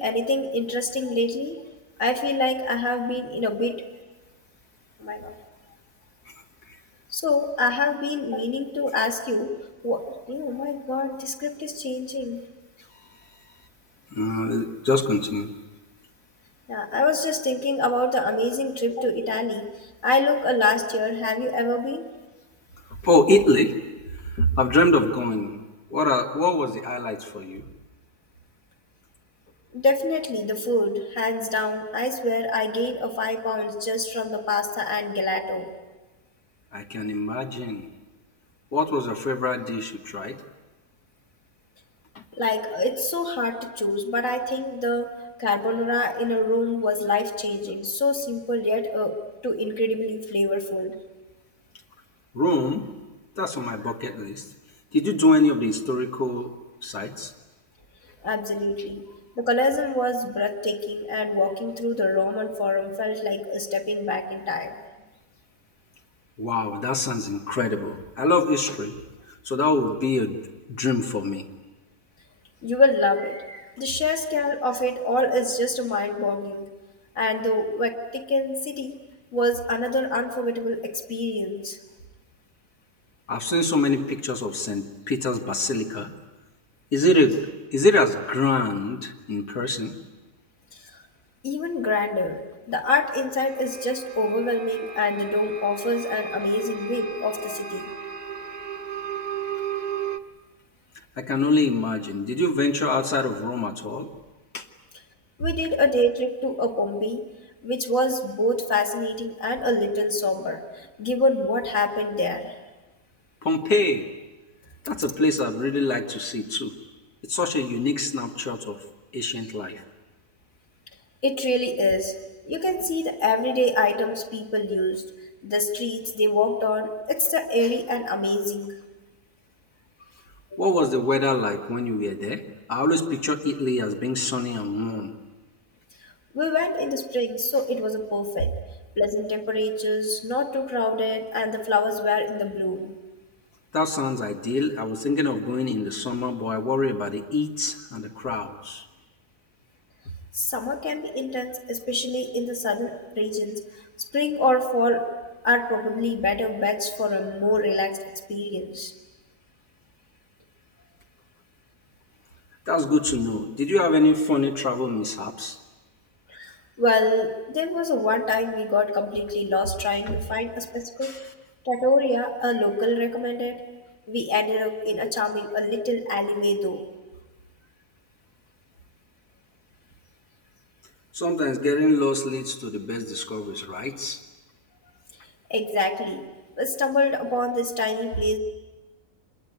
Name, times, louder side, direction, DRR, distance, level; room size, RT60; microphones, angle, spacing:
voice 1, 0.0-1.6 2.0-3.8 5.0-5.4 7.1-9.5 9.8-12.4 16.7-19.7 20.0-22.0 29.7-35.7 42.3-45.1 45.4-49.2 49.4-50.9 58.2-59.0 59.4-64.7 72.6-76.6 77.2-78.9 79.3-81.8 91.4-92.4 92.7-97.8 105.4-107.2 107.6-112.5 121.2-122.1 122.5-125.0 125.4-128.7 130.5-130.7 136.3-138.5 139.0-142.9 150.3-153.6 154.0-155.1 155.4-158.0 158.3-158.9 166.3-171.1 171.6-173.6 174.1-176.8 185.5-186.2 186.6-188.4, left 2 dB, 60° left, 3 dB, 2.6 m, -25 dB
voice 2, 14.1-15.5 23.0-23.8 24.2-25.6 25.9-27.6 36.7-37.9 38.7-40.4 52.3-52.9 53.4-54.4 54.9-56.5 56.8-57.3 66.4-69.0 69.5-70.4 70.7-71.5 83.3-86.1 86.9-87.4 87.7-89.9 101.2-104.1 104.5-104.6 113.4-114.1 114.8-116.8 117.2-118.8 119.1-119.8 130.6-132.4 132.7-135.1 143.7-148.8 162.7-165.6 170.1-170.2 171.0-171.2 181.1-184.2, left 2 dB, 80° left, 3 dB, 2.4 m, -24 dB
sound 1, 93.4-100.2, right 8 dB, 90° right, 1.7 m, -35 dB
26.5 x 21.5 x 9.5 m, 1.2 s
omnidirectional pair, 1.6 m